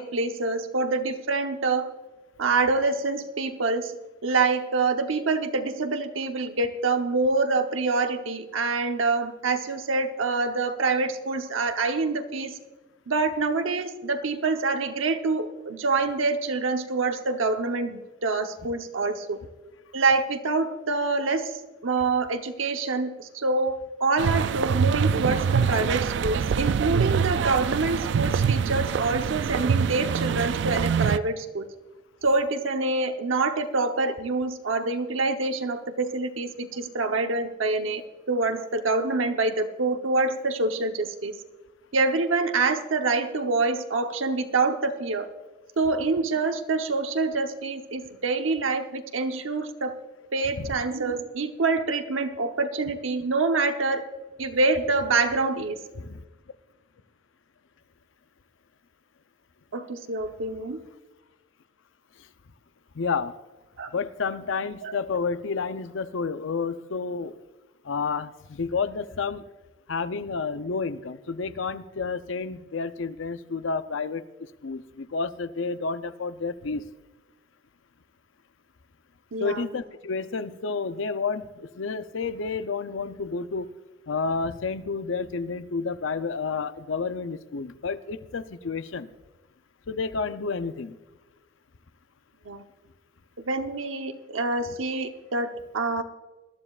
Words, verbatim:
places for the different uh, adolescents peoples, like uh, the people with a disability will get the more uh, priority. And uh, as you said, uh, the private schools are high in the fees, but nowadays the peoples are regret to join their children towards the government uh, schools also, like without the less uh, education, so all are to moving towards the private schools, including the government schools teachers also sending their children to any private schools. So it is an, a not a proper use or the utilization of the facilities which is provided by an, a towards the government by the to, towards the social justice. Everyone has the right to voice option without the fear. So, in just the social justice is daily life which ensures the fair chances, equal treatment, opportunity, no matter if where the background is. What is your opinion? Yeah, but sometimes the poverty line is the so uh, so uh, because the some having a low income, so they can't uh, send their children to the private schools because they don't afford their fees. So it Yeah. is the situation. So they want they say they don't want to go to uh, send to their children to the private uh, government school, but it's a situation, so they can't do anything. Yeah. When we uh, see that uh,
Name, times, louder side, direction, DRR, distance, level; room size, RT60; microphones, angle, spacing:
voice 1, 0.0-1.9 2.4-4.0 4.2-12.6 13.1-19.4 19.9-21.6 21.8-31.6 32.2-38.0 38.3-41.3 41.9-45.3 45.8-50.0 50.3-54.0 54.4-55.8 59.7-60.8 63.8-63.9 64.8-65.0 79.3-79.6 92.5-92.6 93.4-95.5 95.7-96.0, right 3 dB, 90° right, 5 dB, 0.9 m, -26 dB
sound 1, 24.2-31.2, right 6 dB, 60° right, 0.3 m, -25 dB
voice 2, 62.9-63.3 63.9-67.4 67.8-69.4 69.9-76.9 79.4-83.7 84.1-89.1 89.9-91.0, left 4 dB, 80° left, 12 dB, 0.6 m, -30 dB
20.5 x 12.0 x 2.4 m, 1.2 s
head